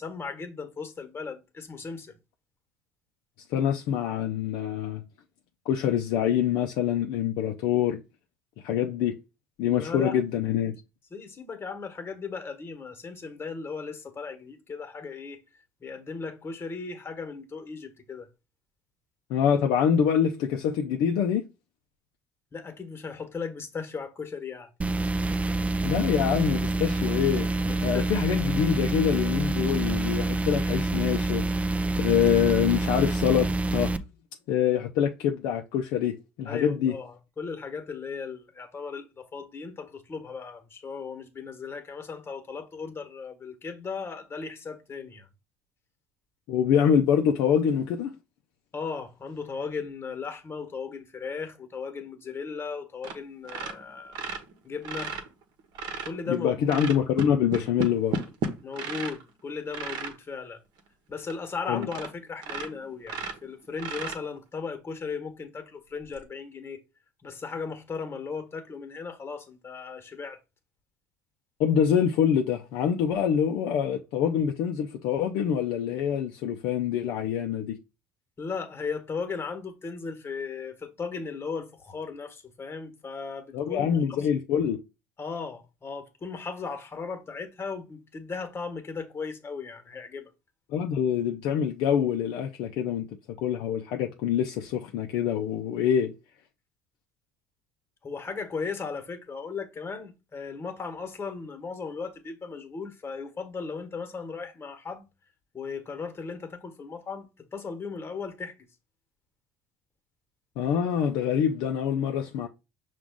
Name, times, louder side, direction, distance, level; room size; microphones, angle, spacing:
voice 1, 0.0-2.1 9.8-10.2 11.1-15.4 15.8-18.3 22.5-24.7 27.7-28.1 31.1-31.2 36.5-45.3 48.7-54.2 54.6-55.1 56.0-56.7 58.6-60.6 61.1-66.8 67.2-70.4 78.4-84.3 85.2-90.3 98.0-105.0 105.5-108.5, left 5 dB, 30° left, 1.2 m, -36 dB
voice 2, 3.5-5.0 5.7-8.0 8.6-9.2 9.6-10.8 19.3-21.4 25.8-27.5 27.8-33.9 34.5-36.9 46.5-48.1 56.3-58.2 61.7-61.9 71.6-77.8 83.5-84.8 90.7-96.1 110.6-112.5, left 8 dB, 65° left, 0.5 m, -25 dB
sound 1, 24.8-34.0, right 2 dB, 15° right, 0.5 m, -27 dB
sound 2, 53.0-53.2 53.5-56.2 56.7-59.2 59.7-60.2 60.8-60.9 61.3-61.4 61.8-62.1 62.4-64.5 66.1-66.2, right 5 dB, 60° right, 0.9 m, -34 dB
5.9 x 2.4 x 3.6 m
hypercardioid pair, 65°, 8 cm